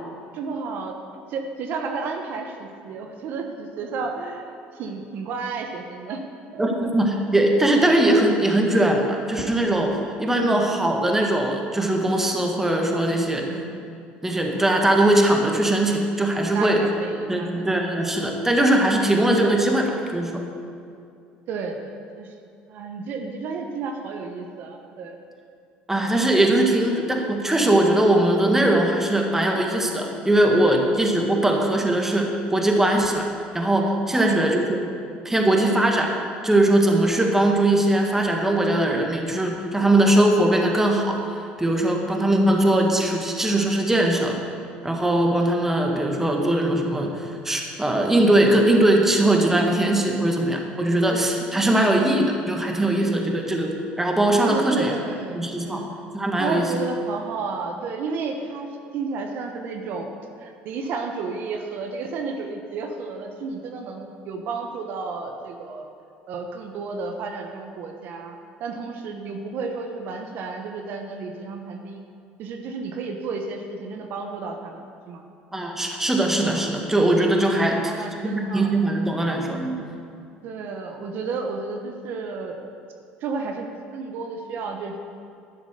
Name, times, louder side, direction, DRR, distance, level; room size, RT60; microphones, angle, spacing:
voice 1, 0.3-0.9 1.3-6.2 6.5-6.6 10.4-10.6 13.3-13.6 16.5-17.7 17.9-18.1 21.5-22.3 22.7-25.2 30.8-30.9 34.1-34.5 54.5-55.8 56.4-60.1 60.4-65.8 66.3-72.1 72.4-75.2 77.7-78.8 80.4-82.6 83.2-85.0, right 4 dB, 65° right, 4 dB, 1.1 m, -32 dB
voice 2, 6.6-13.5 14.2-16.8 17.3-20.4 25.9-33.3 33.5-34.8 35.3-36.1 36.4-44.4 44.8-54.9 55.3-55.8 56.1-56.7 75.5-77.9 78.2-79.8, right 1 dB, 10° right, 1 dB, 1.6 m, -20 dB
11.0 x 7.1 x 6.7 m, 2.4 s
supercardioid pair, 95°, 4 cm